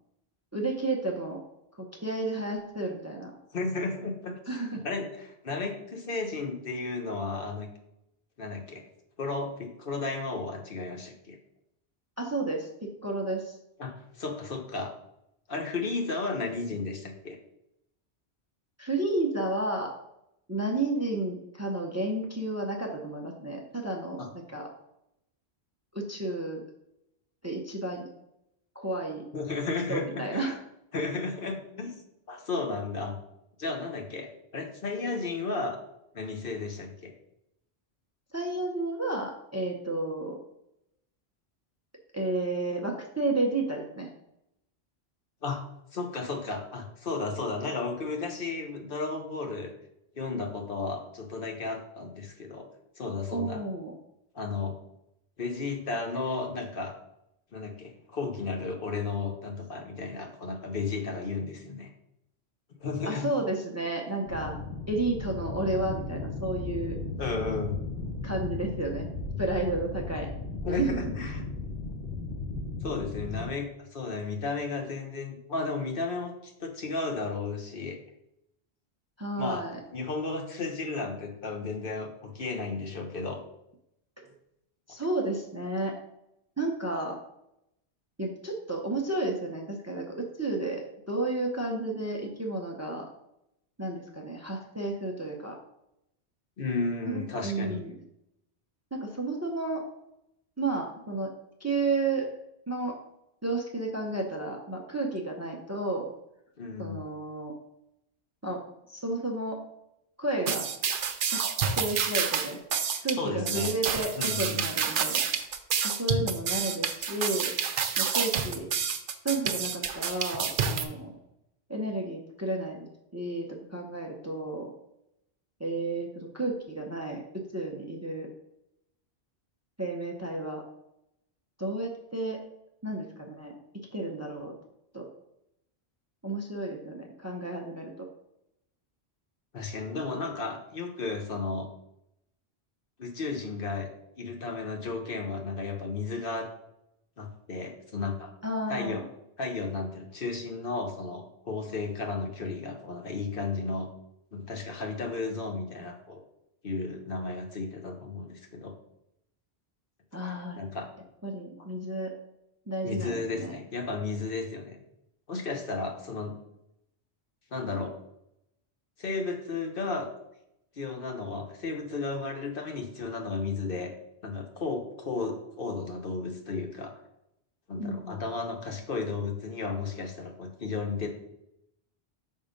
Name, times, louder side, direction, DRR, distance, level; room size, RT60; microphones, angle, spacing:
voice 1, 0.5-1.4 1.8-3.3 4.5-4.8 12.2-13.5 18.8-19.9 20.5-24.7 25.9-26.6 27.4-28.1 28.7-29.2 29.9-30.6 38.3-40.4 42.1-44.1 53.3-53.9 63.0-64.5 64.9-67.0 68.2-69.1 69.4-70.3 70.7-70.9 79.2-79.8 84.2-84.3 84.9-85.9 86.6-87.2 88.2-93.1 93.8-95.6 97.4-97.9 98.9-99.8 100.6-101.3 101.6-102.3 102.7-102.9 103.4-106.1 106.8-107.5 108.4-108.6 108.9-109.6 110.2-110.6 111.3-111.4 111.8-112.6 113.0-115.2 115.8-117.5 118.0-118.7 119.2-121.2 121.7-122.8 123.1-124.7 125.6-128.3 129.8-130.6 131.6-132.4 132.8-134.5 134.9-135.1 136.2-138.1 148.4-149.0 160.1-160.6 161.2-162.1 162.7-163.6 177.8-178.2, right 2 dB, 20° right, 1 dB, 0.6 m, -32 dB
voice 2, 3.5-4.6 4.8-7.7 8.4-8.8 9.2-11.4 13.8-14.9 15.5-17.4 24.2-24.3 29.3-30.5 30.9-32.0 32.3-33.2 33.6-35.8 36.1-37.1 45.4-45.6 45.9-49.7 50.2-52.7 53.0-53.6 54.3-54.8 55.4-56.9 57.5-61.9 62.8-63.3 67.2-67.8 70.6-71.4 72.8-78.0 79.4-83.4 96.6-97.8 106.6-107.0 113.1-113.8 114.2-114.6 139.5-141.7 143.0-143.9 144.2-146.5 147.2-148.3 148.7-149.0 149.4-153.9 154.3-156.2 156.6-158.8 160.6-160.9 162.8-164.8 165.3-166.3 167.5-167.9 169.0-170.1 170.8-173.9 174.2-176.9 177.7-181.1, left 4 dB, 60° left, 3 dB, 1.0 m, -33 dB
sound 1, 64.3-73.5, left 3 dB, 80° left, 1.1 m, -36 dB
sound 2, 110.5-120.8, right 6 dB, 60° right, 0.7 m, -29 dB
5.6 x 3.7 x 5.1 m, 0.82 s
omnidirectional pair, 1.1 m